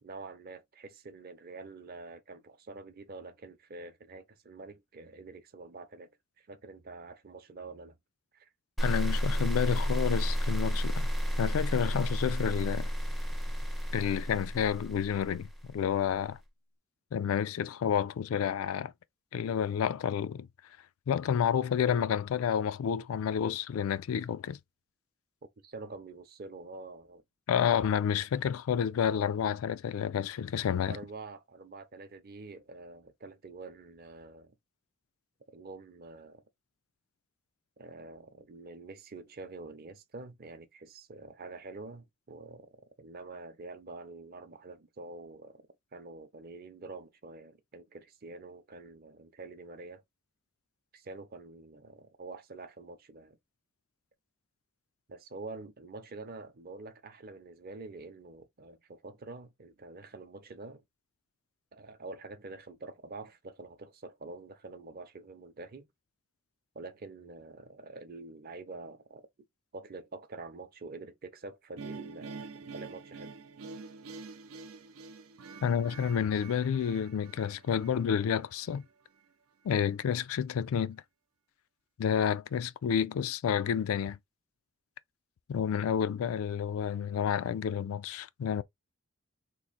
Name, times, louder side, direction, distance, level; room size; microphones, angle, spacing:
voice 1, 0.0-6.1 6.4-8.0 8.3-8.5 25.6-27.2 30.8-34.6 35.5-36.4 37.8-42.7 43.0-50.0 50.9-53.4 55.1-60.8 61.7-65.9 66.7-69.2 69.7-73.3, right 3 dB, 45° right, 0.6 m, -46 dB
voice 2, 8.8-11.1 11.4-12.9 13.9-16.4 17.1-18.9 19.3-20.5 21.1-24.6 27.5-31.0 75.6-78.8 79.6-81.0 82.0-84.2 85.5-88.6, left 8 dB, 75° left, 0.3 m, -30 dB
sound 1, 8.8-15.9, equal, ahead, 0.4 m, -31 dB
sound 2, 71.8-78.9, right 4 dB, 90° right, 0.6 m, -47 dB
3.0 x 2.5 x 3.8 m
head